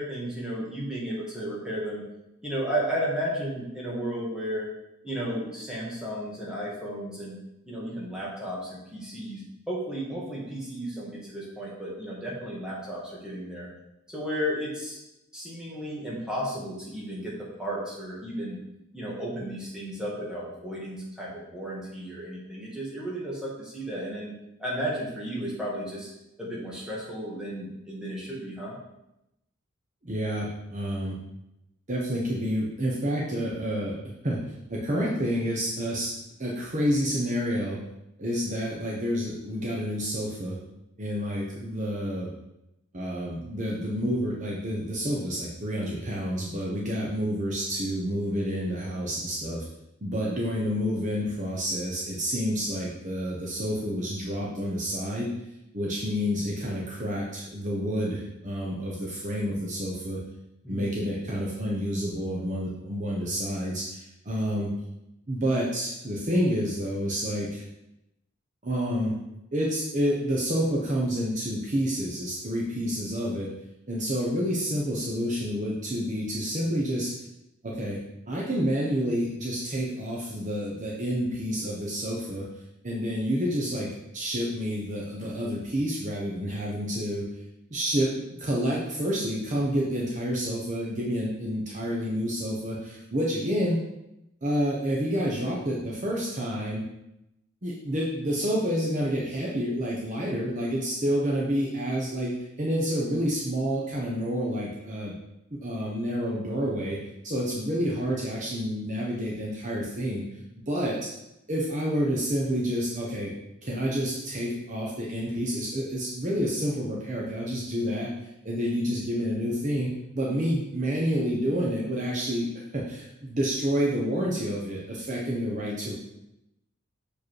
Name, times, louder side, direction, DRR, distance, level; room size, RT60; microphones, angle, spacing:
voice 1, 0.0-2.0 2.4-4.7 5.0-7.4 7.6-13.7 14.1-15.0 15.3-17.3 17.6-18.6 18.9-24.3 24.6-26.1 26.4-28.8 60.6-60.9, equal, 5° right, -6 dB, 1.9 m, -33 dB
voice 2, 30.0-31.2 31.9-33.9 34.2-34.4 34.7-36.1 36.4-37.8 38.2-40.6 41.0-42.3 42.9-49.7 50.0-55.3 55.7-60.2 60.7-64.7 65.3-67.6 68.6-69.2 69.5-73.5 73.9-77.1 77.6-78.0 78.3-82.4 82.8-83.9 84.1-87.3 87.7-93.8 94.4-96.9 97.6-105.1 105.6-110.2 110.7-111.1 111.5-113.3 113.6-118.1 118.4-125.9, equal, 35° right, -3 dB, 1.0 m, -29 dB
6.8 x 5.0 x 4.7 m, 0.88 s
head